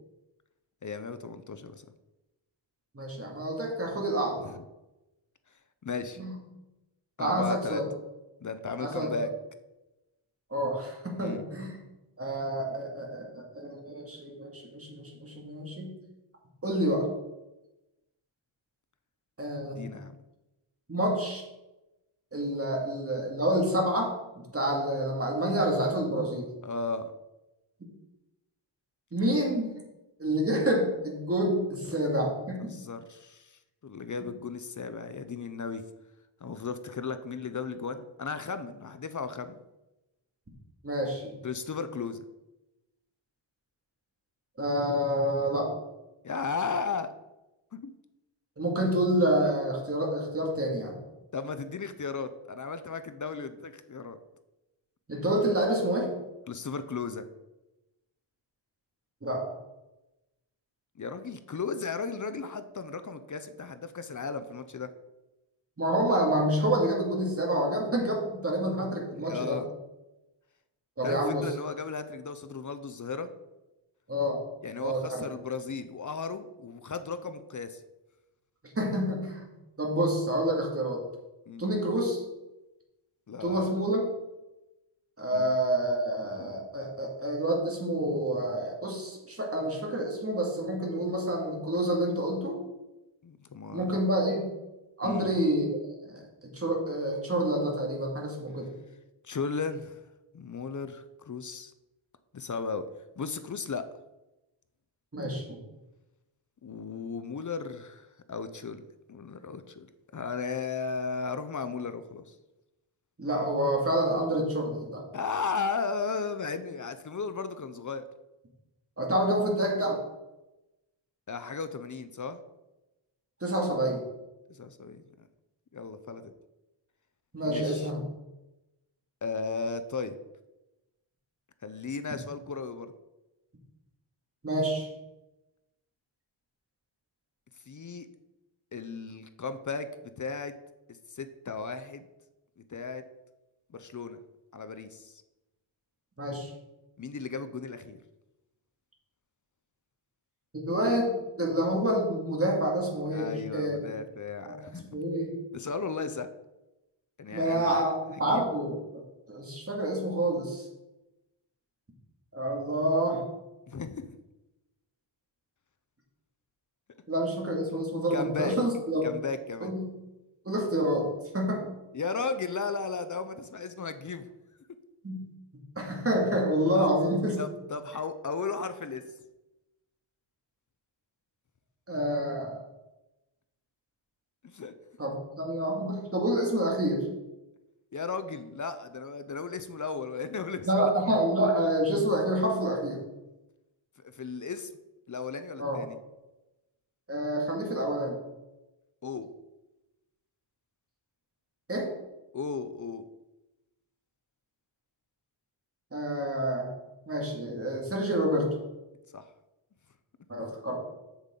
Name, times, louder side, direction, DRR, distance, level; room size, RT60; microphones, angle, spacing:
voice 1, 0.8-1.8 4.4-4.6 5.8-6.2 7.2-7.8 8.4-9.3 11.2-11.4 19.6-20.2 26.6-27.1 31.9-32.0 32.7-33.5 33.8-35.8 36.4-39.6 41.4-42.2 46.2-47.1 47.7-47.9 51.3-54.2 56.5-57.3 61.0-64.9 69.2-69.7 71.0-73.3 74.6-77.8 81.5-81.7 83.3-83.7 85.3-85.6 93.2-94.0 95.0-95.3 99.2-100.0 100.3-101.7 102.3-102.8 103.2-103.9 106.6-108.8 109.1-109.9 110.1-112.3 115.1-118.1 121.3-122.4 124.6-125.0 125.7-126.3 127.4-127.9 129.2-130.2 131.6-132.9 137.7-138.1 138.7-139.9 140.2-140.5 141.1-142.0 142.7-143.0 143.7-144.2 144.5-145.1 147.0-148.0 153.1-154.9 155.5-156.3 157.2-157.9 158.3-158.4 163.7-164.2 168.1-168.5 169.0-169.7 171.9-174.3 176.7-176.9 177.4-179.0 184.4-184.7 187.9-190.9 194.0-194.7 195.1-196.0 199.0-199.3 202.3-203.0 209.1-209.3, left 5 dB, 40° left, 11 dB, 0.5 m, -35 dB
voice 2, 2.9-4.4 6.2-6.3 7.2-7.8 8.8-9.1 10.5-11.8 12.2-15.9 16.6-17.1 19.4-19.8 20.9-21.4 22.3-26.5 29.1-29.7 30.2-32.8 40.8-41.3 44.6-45.7 48.6-51.0 55.1-56.1 59.2-59.4 65.8-69.6 71.0-71.4 74.1-74.4 74.8-75.3 78.8-79.5 79.8-81.0 81.6-82.2 83.4-84.1 85.2-92.6 93.7-94.5 95.0-98.7 105.1-105.6 113.2-115.0 119.0-120.0 123.4-124.0 127.3-128.0 134.4-134.9 146.2-146.5 150.7-153.8 154.5-154.6 154.8-155.3 157.3-159.0 159.3-160.6 162.3-163.2 167.1-169.0 169.6-169.9 170.5-171.1 171.3-171.7 175.0-175.3 175.8-177.4 181.9-182.6 185.0-187.0 190.7-193.0 195.6-195.8 197.1-198.2 201.7-201.9 205.9-206.7 207.1-208.6 210.3-210.8, right 1 dB, 25° right, 0 dB, 2.2 m, -28 dB
7.2 x 7.1 x 3.8 m, 0.98 s
wide cardioid pair, 90°, 50 cm